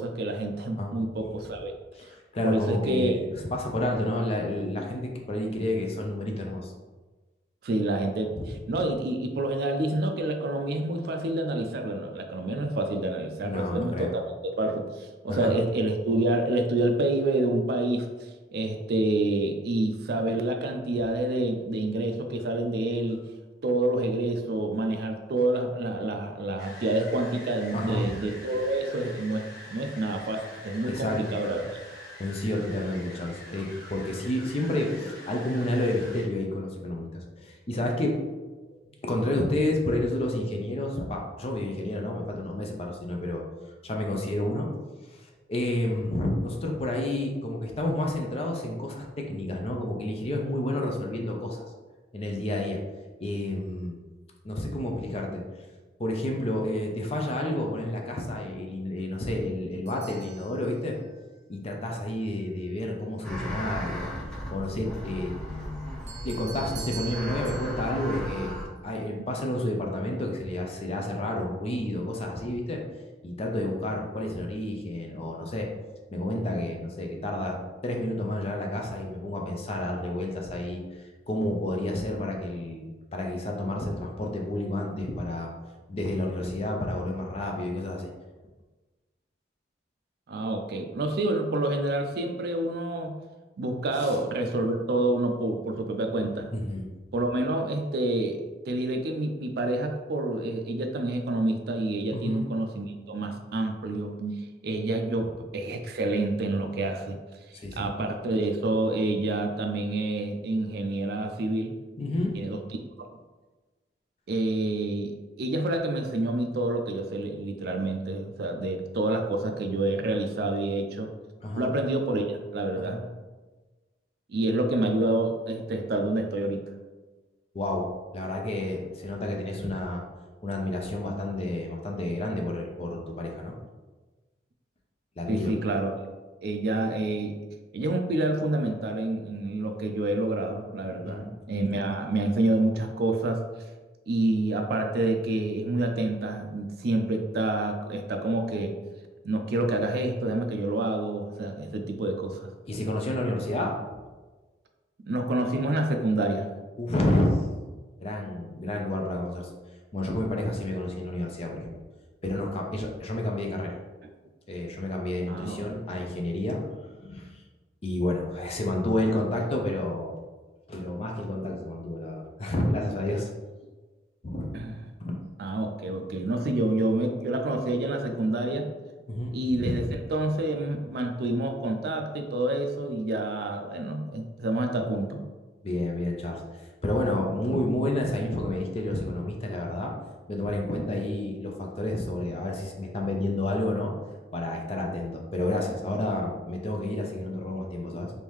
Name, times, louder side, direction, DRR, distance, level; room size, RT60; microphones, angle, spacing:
voice 1, 0.0-1.7 2.4-3.2 7.6-8.3 8.7-14.2 14.6-23.2 23.6-31.7 90.3-93.2 93.6-96.5 97.1-107.2 107.8-111.7 112.3-112.6 114.3-121.1 121.5-123.1 124.3-126.6 135.3-135.9 136.4-137.4 137.7-143.4 144.1-148.7 149.2-152.5 155.0-156.5 165.3-165.6 174.5-174.8 175.1-175.2 175.4-178.7 179.3-185.2, right 2 dB, 60° right, 5 dB, 0.4 m, -28 dB
voice 2, 2.0-6.7 8.4-8.5 13.4-14.1 15.3-15.5 27.7-28.0 30.9-31.4 32.2-38.2 38.7-43.4 43.8-44.7 45.5-51.7 52.1-52.8 53.2-54.0 54.4-55.4 56.0-61.0 61.5-64.1 64.5-65.3 66.2-68.6 68.8-72.8 73.2-75.7 76.1-80.8 81.3-85.5 85.9-88.1 93.9-94.2 96.5-96.9 102.1-102.4 107.6-107.9 112.0-112.4 121.4-121.7 122.8-123.0 127.5-130.0 130.4-133.6 135.2-135.5 140.9-141.3 152.7-153.8 156.8-157.4 158.0-159.5 159.9-161.8 162.2-163.7 164.5-166.6 167.0-167.3 167.8-170.1 170.7-173.3 174.2-174.5 175.0-175.2 179.1-179.9 185.6-186.4 186.8-189.9 190.3-193.9 194.3-198.1, left 1 dB, 35° left, 1 dB, 0.5 m, -30 dB
sound 1, 26.6-36.3, left 1 dB, 70° left, 1.4 m, -45 dB
sound 2, 59.9-61.2 66.1-69.3, right 7 dB, 40° right, 0.8 m, -44 dB
sound 3, 63.2-68.7, equal, 5° left, 0.8 m, -36 dB
3.5 x 2.7 x 3.0 m, 1.2 s
head